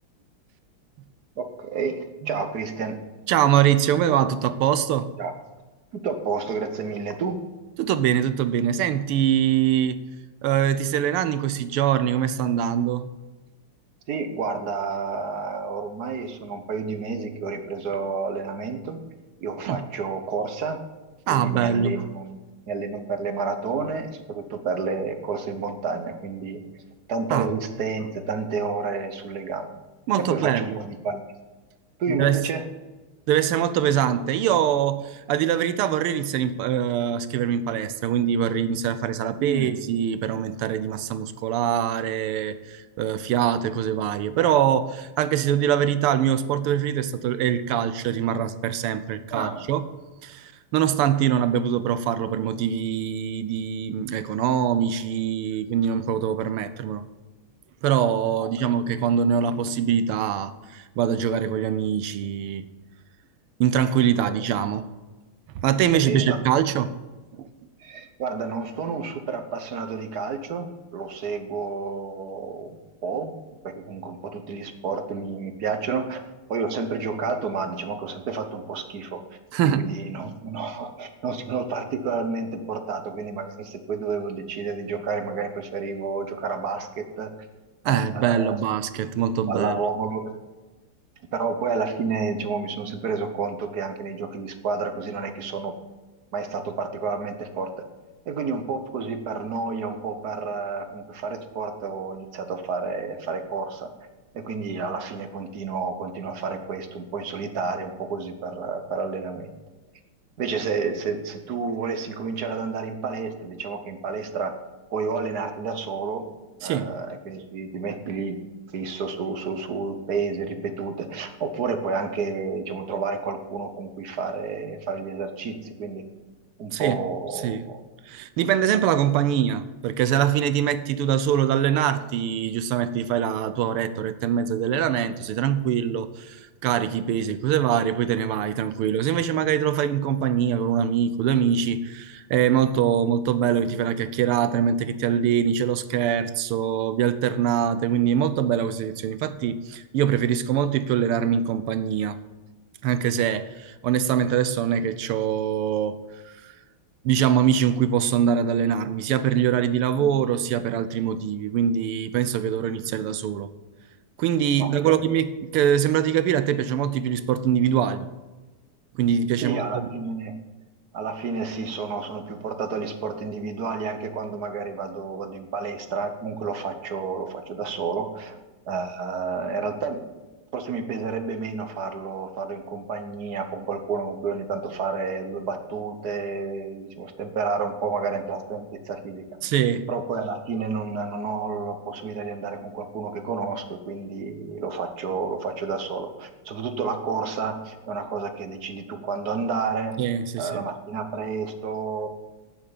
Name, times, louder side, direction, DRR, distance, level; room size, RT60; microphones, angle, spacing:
voice 1, 1.4-3.0 5.2-5.3 5.9-7.4 14.1-19.0 19.4-20.8 21.3-26.6 27.1-29.7 30.2-31.2 32.0-32.6 39.4-39.7 49.3-49.7 64.2-64.3 65.9-66.4 67.8-73.3 73.6-76.2 76.5-79.2 79.6-87.3 87.8-88.6 89.5-90.4 91.3-95.7 96.3-97.8 98.3-103.9 104.3-109.5 110.4-114.5 114.9-116.3 116.6-118.4 118.7-126.1 126.6-127.8 164.6-165.0 169.3-170.3 170.9-180.0 180.5-189.2 189.9-199.9 200.4-202.1, right 5 dB, 55° right, 8 dB, 1.3 m, -30 dB
voice 2, 3.3-5.1 7.8-10.0 10.4-13.1 19.7-19.8 21.3-22.0 27.3-27.5 30.1-30.8 32.1-32.4 33.3-49.8 50.2-57.0 57.8-62.7 63.6-64.9 65.5-66.9 67.3-67.5 79.5-79.8 87.8-89.8 116.6-116.9 126.7-127.0 127.4-127.6 128.1-152.2 152.8-156.0 156.3-156.5 157.0-163.5 164.2-168.1 168.9-169.6 189.4-189.9 200.0-200.6, right 9 dB, 85° right, 13 dB, 1.6 m, -23 dB
9.0 x 7.5 x 8.5 m, 1.2 s
omnidirectional pair, 2.4 m